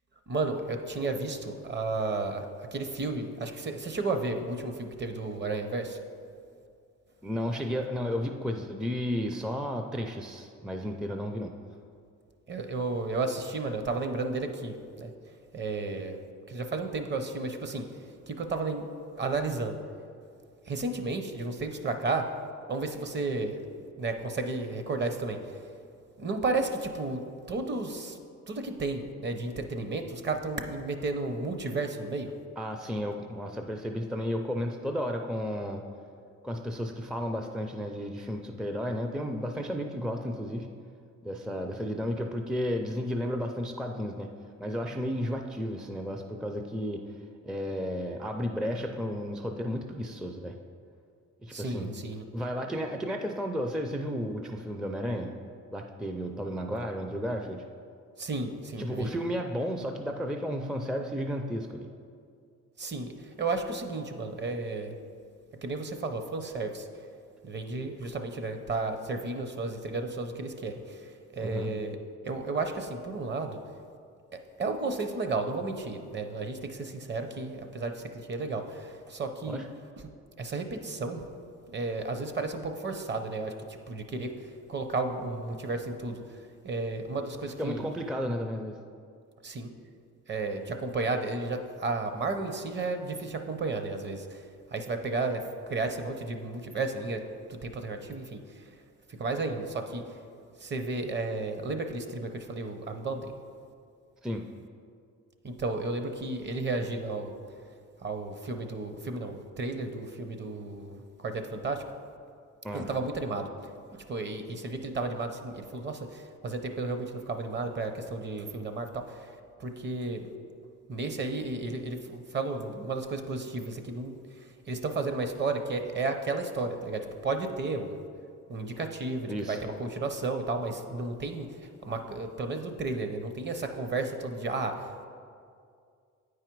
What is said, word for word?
Mano, eu tinha visto ah, aquele filme, acho que você você chegou a ver o último filme que teve do Aranha Verso? Não cheguei a... Não, eu vi coisas, eu vi só trechos, mas inteiro eu não vi não. Eu, eu, eu assisti, mano, eu tava lembrando dele aqui, né? É, porque já faz um tempo que eu assisti, mas tipo assim, o que, que eu tava lem- analisando? Recentemente, de uns tempos pra cá, vamos ver se você, né, consegue recordar isso também. Não parece que, tipo, todos, tudo que tem, né, de entretenimento, os caras estão metendo um multiverso no meio? Ah, sim, eu, nossa, eu percebi isso também, e eu comento toda hora com, com as pessoas que falam bastante, né, de, de filme de super-herói, né? Eu tenho bastante amigo que gosta, inclusive, dessa, dessa dinâmica, porque dizem que lembra bastante os quadrinhos, né? Mas eu acho meio enjoativo esse negócio, por causa que é, abre brecha para uns roteiros muito preguiçosos, velho. E, tipo Sim, assim, sim. vai lá, que nem, que nem a questão do... Você, você viu o último filme do Homem-Aranha? Lá que teve o Tobey Maguire, o Andrew Garfield? Sim, sim, Tipo, o vi. filme é bom, só que dá pra ver que é um fanservice gigantesco ali. Sim, eu acho que é o seguinte, mano, é, é que nem você falou, fanservice. Vem de justamente, né, tá servindo os fãs, entregando os fãs o que eles querem. É, eu, eu acho que assim, por um lado, é, é um conceito legal, não vou mentir, né? A gente tem que ser sincero que, apesar de ser clichê, é legal. Só que Lógico. essa repetição, é, às vezes parece um pouco forçada, né? Eu acho que, tipo, de querer colocar o multiverso em tudo. É, uma das coisas Fica muito que, complicado, né, também, às vezes. sim, é, te acompanhar, ele já- a Marvel em si já é difícil de acompanhar, né? Às vezes. Aí você vai pegar, né, criar esse monte de multiverso, linha do tempo alternativo, enfim, fica mais ainda. Só que você vê, é, lembra aquele streamer que eu te falei, o Abdonden? Sim. Então, eu lembro que ele reagindo ao, ao filme do. Filme não, trailer do filme do Quarteto Fantástico, ele Ah, tava muito animado. Tipo, e, e você via que ele tava animado assim, ele falou, nossa, fazia tempo que eu realmente não ficava animado pra questão de filme da Marvel e tal. Porque nesse aí, ele, ele falou uma das coisas positivas, é que não- eles estão fazendo uma história que é, é aquela história, tá ligado? Tipo, pode ter um, um indicativo de que vai ter isso. uma continuação e tal, mas não tem, uma, pelo menos no trailer, né? Não tem essa conversa toda de, ah,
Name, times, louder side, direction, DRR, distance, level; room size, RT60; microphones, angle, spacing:
voice 1, 0.3-6.0 12.5-15.1 15.5-16.2 16.5-17.9 18.3-18.9 19.2-19.8 20.7-22.3 22.7-23.6 24.0-25.6 26.2-28.2 28.5-32.3 51.5-52.2 58.2-59.1 62.8-65.0 65.6-66.9 67.4-72.0 72.2-73.6 74.3-79.6 80.4-81.3 81.7-83.5 83.9-86.4 86.6-87.9 89.4-89.7 90.3-98.7 99.1-100.1 100.6-103.3 105.4-107.3 108.0-111.8 112.7-113.5 113.9-119.3 119.6-120.3 120.9-128.0 128.5-135.1, right 3 dB, 35° right, 7 dB, 0.7 m, -33 dB
voice 2, 7.2-11.5 32.6-35.8 36.4-40.7 41.2-44.3 44.6-47.0 47.4-50.5 51.4-51.9 52.3-55.3 55.7-57.6 58.8-61.9 71.4-71.7 79.5-79.7 87.6-88.8 104.2-104.4 112.6-112.9 129.3-129.6, equal, ahead, 4 dB, 0.4 m, -33 dB
8.8 x 4.9 x 4.6 m, 2.3 s
cardioid pair, 90°, 30 cm